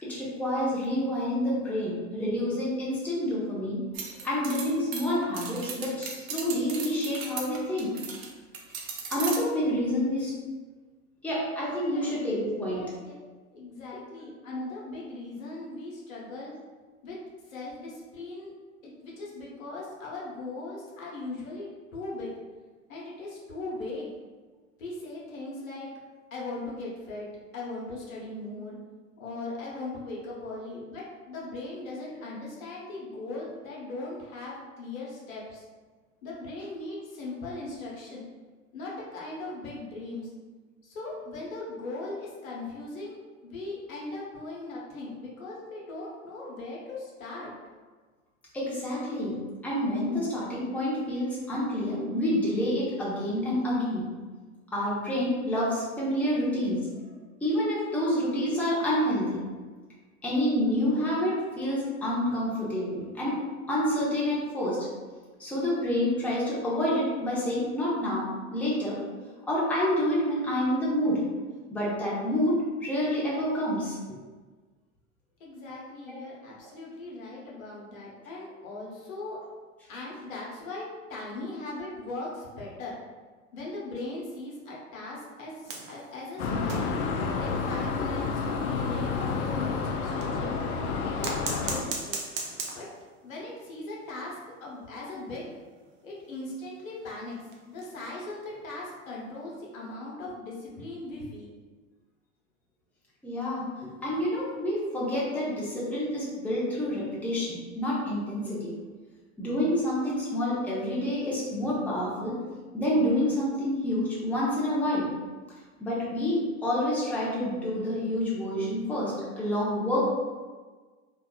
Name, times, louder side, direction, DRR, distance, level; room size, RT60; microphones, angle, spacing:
voice 1, 0.0-7.9 9.1-10.3 11.2-12.8 48.5-49.4 49.6-54.1 54.7-56.9 57.4-59.4 60.2-63.4 63.7-64.9 65.4-69.0 69.5-71.2 71.7-74.0 76.1-76.2 103.2-103.6 104.0-108.7 109.4-112.3 112.7-115.1 115.8-120.1, left 1 dB, 5° left, -7 dB, 0.7 m, -28 dB
sound 1, 3.9-8.3 8.5-9.4, right 5 dB, 75° right, 0.6 m, -37 dB
voice 2, 11.9-13.1 13.5-16.6 17.0-17.2 17.5-18.5 18.8-21.7 21.9-22.3 22.9-24.1 24.8-25.9 26.3-27.3 27.5-28.8 29.2-35.6 36.2-38.2 38.7-40.3 40.8-47.5 75.4-79.4 79.9-80.8 81.1-82.9 83.5-86.9 87.4-90.5 91.0-92.2 92.7-92.8 93.2-94.4 94.6-95.5 96.0-97.4 97.7-101.5, left 2 dB, 75° left, -4 dB, 1.0 m, -39 dB
sound 2, 85.6-90.4 91.2-93.1 93.4-93.5 93.9-94.0 94.3-94.4 95.0-98.1 98.5-98.8 99.9-100.0, right 4 dB, 30° right, 0.4 m, -40 dB
sound 3, 86.4-91.8, left 4 dB, 45° left, 0.4 m, -30 dB
3.4 x 2.3 x 2.2 m, 1.4 s
hypercardioid pair, 90°, 41 cm